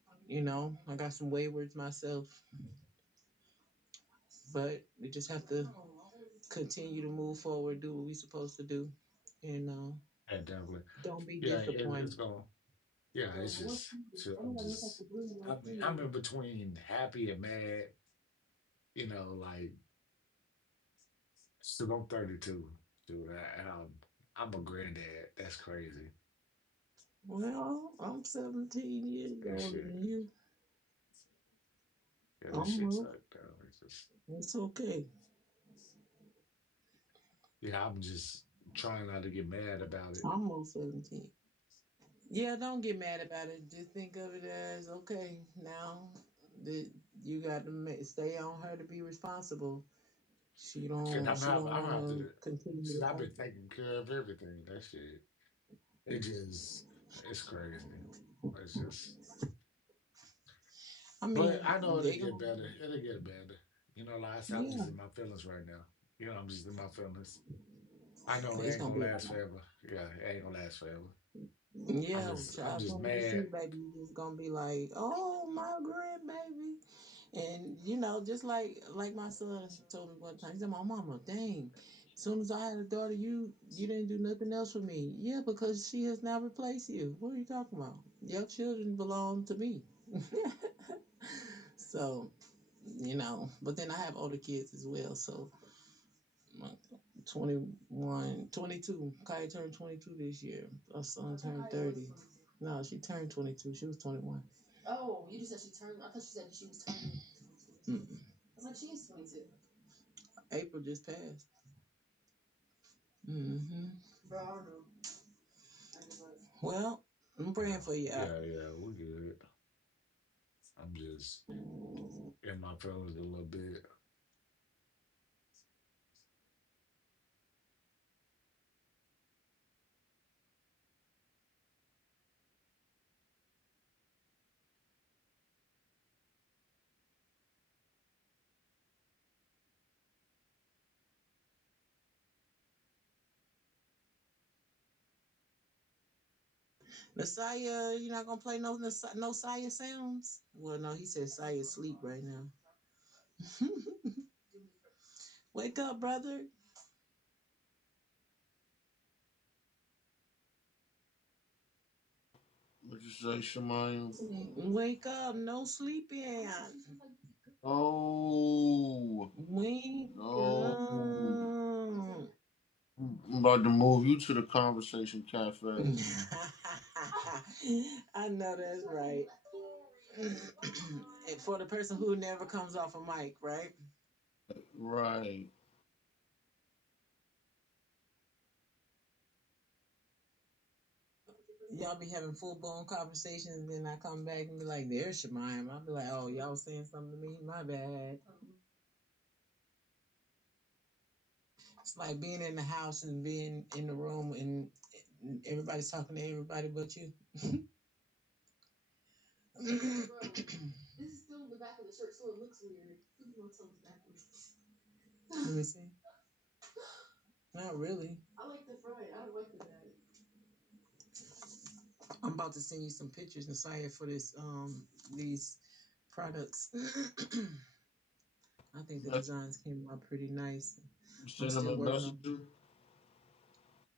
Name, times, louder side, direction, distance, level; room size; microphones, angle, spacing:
voice 1, 0.1-2.8 4.3-8.9 9.4-10.0 11.0-12.1 13.3-16.1 27.2-30.3 32.5-33.1 34.3-35.2 35.7-36.3 38.7-38.8 40.2-41.3 42.0-49.8 50.6-53.3 56.1-56.2 56.7-59.5 60.1-60.3 60.7-62.7 63.2-63.3 64.5-65.0 66.7-66.8 67.5-69.4 71.3-71.5 71.7-96.0 96.5-109.5 109.9-111.4 112.8-112.9 113.2-115.2 115.6-117.0 117.4-118.3 121.5-122.3 146.8-152.7 153.1-154.2 154.5-154.7 155.0-156.5 156.8-156.9 164.1-167.1 167.4-167.5 169.3-172.3 175.8-183.9 191.5-198.6 201.6-207.6 209.5-214.5 215.3-216.2 216.6-217.1 217.5-220.4 220.7-220.8 221.1-225.9 226.1-227.8 228.7-230.7 231.0-232.2, right 2 dB, 20° right, 0.6 m, -41 dB
voice 2, 10.3-11.1 11.4-12.4 13.1-15.0 15.4-17.9 19.0-19.7 21.6-22.8 23.1-24.0 24.4-26.1 29.5-29.9 32.4-34.1 35.8-35.9 37.6-38.4 38.7-40.2 51.1-52.3 52.9-55.2 56.1-56.8 57.1-58.0 58.5-59.1 60.5-60.6 61.3-63.6 64.0-65.8 66.2-67.4 68.3-71.1 72.1-73.4 79.7-79.8 83.7-83.8 117.6-117.8 118.1-119.3 120.8-121.4 122.4-123.8, left 4 dB, 80° left, 0.7 m, -40 dB
voice 3, 162.8-164.2 167.6-169.3 170.2-171.5 173.0-175.9 184.5-185.5 229.0-229.2 231.2-232.5, left 5 dB, 30° left, 0.3 m, -33 dB
3.5 x 2.1 x 3.7 m
head